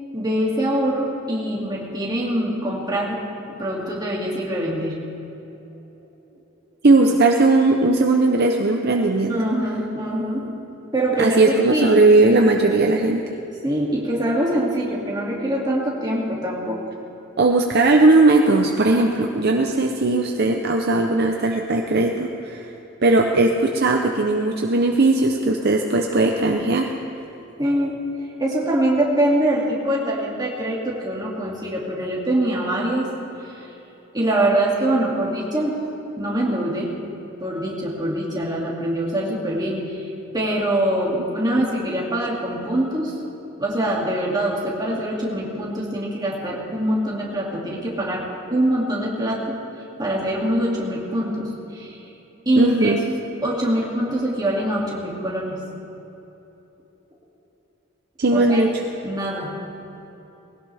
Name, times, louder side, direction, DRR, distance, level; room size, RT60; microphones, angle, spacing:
voice 1, 0.1-3.2 3.6-5.0 9.3-10.5 10.9-12.0 13.6-16.8 27.6-33.1 33.4-33.7 34.1-35.8 36.2-36.9 37.4-40.1 40.3-43.2 43.6-48.2 48.5-49.6 50.0-52.0 52.5-55.6 58.3-58.6 59.0-59.5, right 1 dB, 20° right, -4 dB, 2.5 m, -24 dB
voice 2, 6.8-9.4 11.2-13.2 17.4-22.7 23.0-26.9 41.6-41.7 52.6-53.0 58.2-58.8, right 2 dB, 45° right, 2 dB, 0.7 m, -18 dB
20.0 x 17.0 x 3.5 m, 3.0 s
head